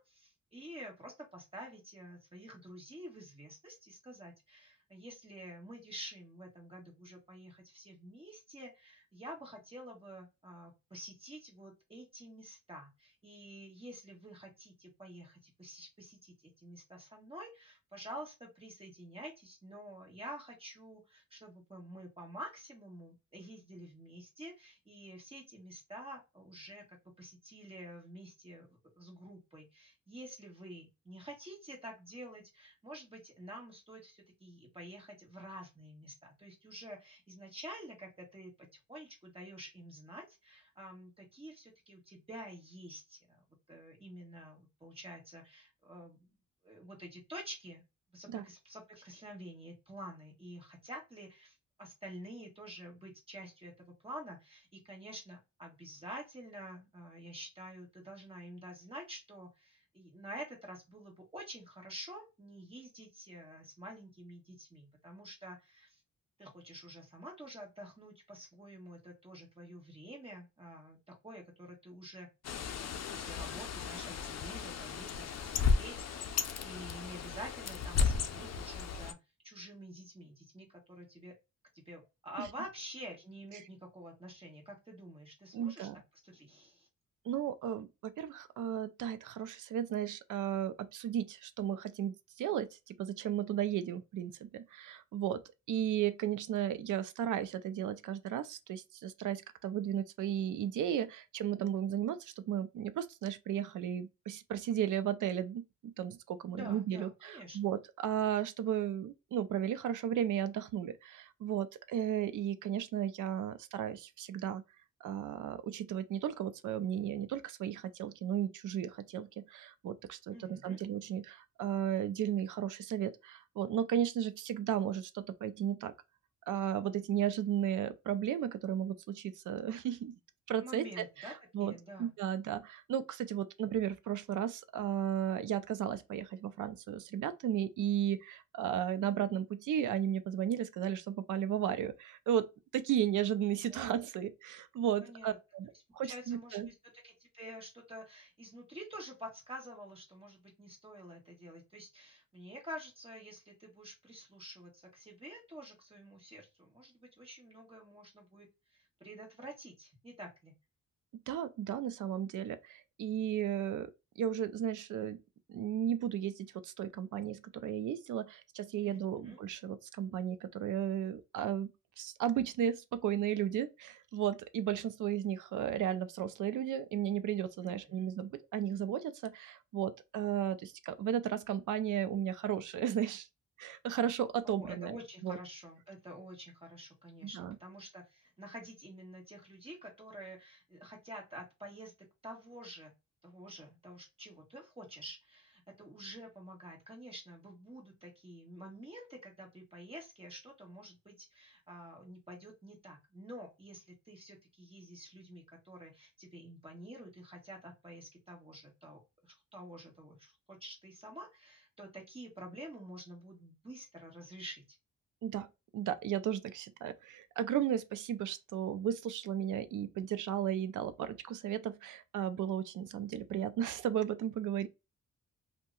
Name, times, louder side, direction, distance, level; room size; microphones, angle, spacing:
voice 1, 0.0-46.4 46.6-47.8 48.1-66.0 66.4-72.3 73.1-79.2 79.4-81.4 81.7-85.9 86.2-86.9 106.5-107.6 120.3-120.8 130.6-132.1 143.7-143.8 145.0-145.4 146.0-160.5 168.8-169.4 177.6-178.1 184.4-191.9 192.2-192.9 193.2-214.6, right 1 dB, 20° right, 1.3 m, -49 dB
Bird, 72.4-79.1, left 5 dB, 55° left, 0.5 m, -34 dB
voice 2, 85.5-86.0 87.3-95.4 95.7-114.6 115.0-125.9 126.5-130.1 130.5-131.7 132.0-146.7 161.3-163.9 164.2-165.2 165.5-171.7 172.0-183.3 183.6-185.0 185.2-185.4 187.2-187.6 215.2-215.5 215.7-224.7, right 10 dB, 75° right, 0.4 m, -34 dB
2.7 x 2.2 x 3.7 m
wide cardioid pair, 110°, 31 cm